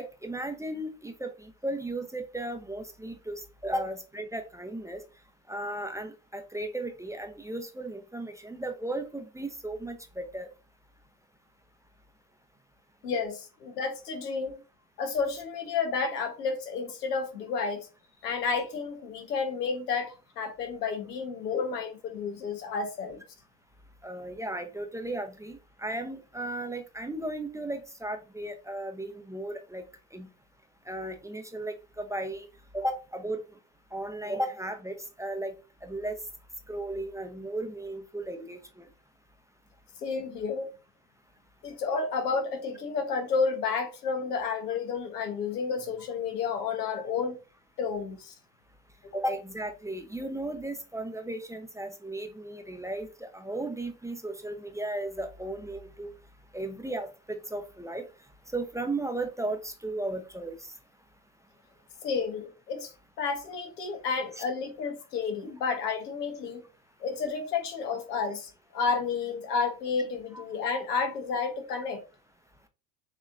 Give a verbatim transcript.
Imagine if a people use it uh, mostly to uh, spread a kindness uh, and a creativity and useful information, the world could be so much better. Yes, that's the dream. A social media that uplifts instead of divides, and I think we can make that happen by being more mindful users ourselves. Uh, yeah, I totally agree. I am uh, like I'm going to like start be, uh, being more like in, uh, initial like uh, by about online habits uh, like less scrolling and more meaningful engagement. Same here. It's all about uh, taking the control back from the algorithm and using the social media on our own terms. Exactly. You know, this conservations has made me realize how deeply social media is owned into every aspects of life. So from our thoughts to our choice. Same. It's fascinating and a little scary, but ultimately, it's a reflection of us, our needs, our creativity, and our desire to connect.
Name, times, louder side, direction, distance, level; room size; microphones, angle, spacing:
voice 1, 0.0-3.3 3.6-5.0 5.5-10.5 24.0-29.8 30.1-30.3 30.9-32.5 32.7-33.4 33.9-35.6 35.8-36.2 36.7-38.9 49.1-56.1 56.5-58.0 58.5-60.7 64.4-64.5, right 1 dB, 5° right, 0.7 m, -35 dB
voice 2, 13.0-14.6 15.0-17.9 18.2-23.2 40.0-40.7 41.6-47.4 47.8-48.3 62.0-66.6 67.0-72.0, left 5 dB, 85° left, 1.2 m, -31 dB
6.5 x 2.9 x 2.5 m
hypercardioid pair, 80°, 46 cm